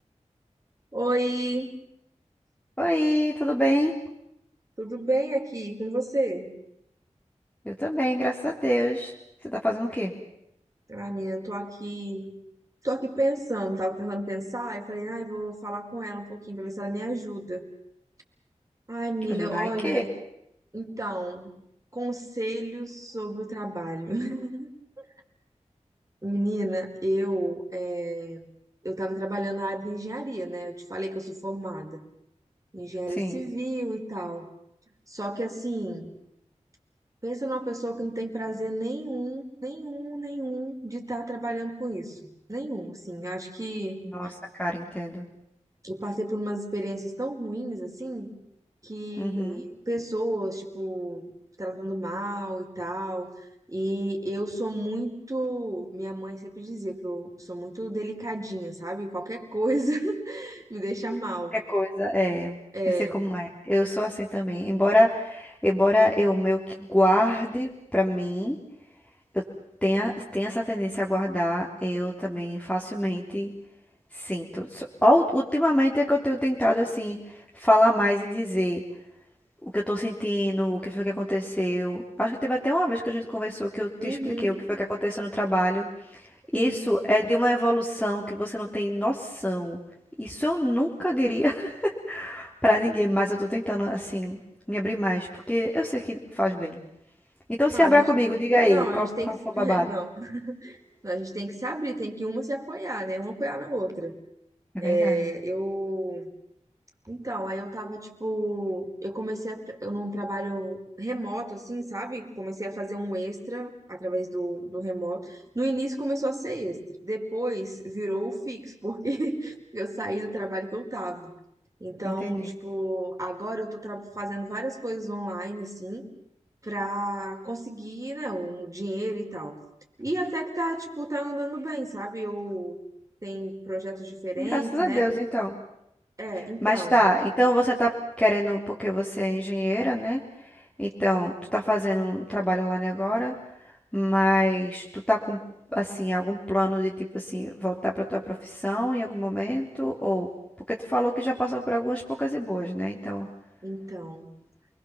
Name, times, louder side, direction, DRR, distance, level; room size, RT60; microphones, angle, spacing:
voice 1, 0.9-1.7 4.8-6.5 10.9-12.3 12.8-17.7 18.9-20.1 20.7-21.5 21.9-24.7 25.0-25.1 26.2-28.4 28.8-32.0 32.7-34.5 35.1-36.1 37.2-44.3 45.8-48.3 48.8-51.3 51.6-53.4 53.7-61.6 62.7-63.2 84.0-84.6 86.5-86.8 97.7-98.1 98.7-100.8 101.0-104.1 104.8-106.3 107.1-121.3 121.8-126.0 126.6-129.6 130.0-132.8 133.2-135.1 136.2-137.0 153.6-154.3, right 1 dB, 25° right, 2 dB, 4.7 m, -31 dB
voice 2, 2.8-3.9 7.7-9.1 9.4-10.1 19.3-20.0 33.2-33.4 44.1-44.3 44.6-45.2 49.2-49.6 61.7-62.6 63.1-68.6 69.3-69.4 69.8-73.5 74.1-77.2 77.6-78.8 79.6-85.9 86.5-89.8 90.2-94.4 94.7-96.8 97.6-99.9 104.7-105.3 122.0-122.4 134.4-135.5 136.6-140.2 140.8-143.3 143.9-145.4 145.7-150.3 150.7-153.3, equal, 10° left, -3 dB, 3.6 m, -25 dB
29.0 x 21.5 x 7.4 m, 0.79 s
cardioid pair, 40°, 12 cm